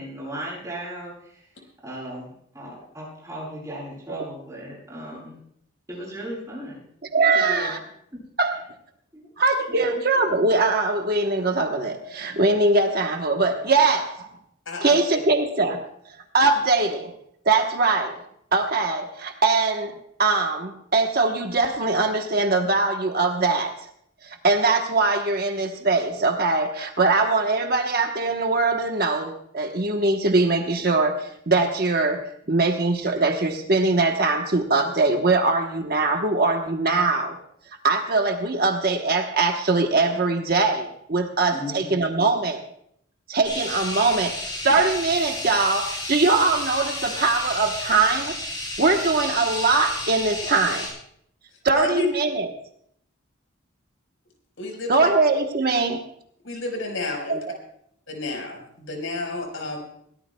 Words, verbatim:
and wind down. Uh, I, I probably got in trouble, but um, it was really fun. How'd you get in trouble? We, uh, we ain't even gonna talk about that. We ain't even got time for it. But yes, Keisha Keisha, updating. That's right. Okay. And um, and so you definitely understand the value of that. And that's why you're in this space, okay? But I want everybody out there in the world to know that you need to be making sure that you're making sure that you're spending that time to update. Where are you now? Who are you now? I feel like we update actually every day with us taking a moment, taking a moment. thirty minutes, y'all. Do you all notice the power of time? We're doing a lot in this time. thirty minutes. We live Go in, ahead, Ishmael. We live in the now, the now, the now. Um,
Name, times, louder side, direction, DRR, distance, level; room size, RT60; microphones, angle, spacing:
voice 1, 0.0-1.5 1.8-5.4 5.9-6.8 7.3-7.7 8.1-8.2 9.1-9.3 9.7-9.9 41.5-42.0, equal, 15° right, -5 dB, 7.6 m, -36 dB
voice 2, 7.1-7.8 8.4-8.6 9.4-14.3 14.8-15.9 16.3-17.1 17.4-18.3 18.5-23.8 24.2-37.4 37.8-42.7 43.3-48.4 48.8-50.9 51.6-52.5 54.9-56.0 57.3-57.6, right 3 dB, 50° right, 4 dB, 1.1 m, -22 dB
voice 3, 14.7-15.0 51.7-52.1 54.6-55.0 56.4-57.4 58.1-59.8, left 2 dB, 85° left, 2 dB, 4.7 m, -30 dB
sound 1, 43.4-50.9, left 1 dB, 20° left, 6.4 m, -32 dB
21.5 x 17.5 x 2.3 m, 0.69 s
head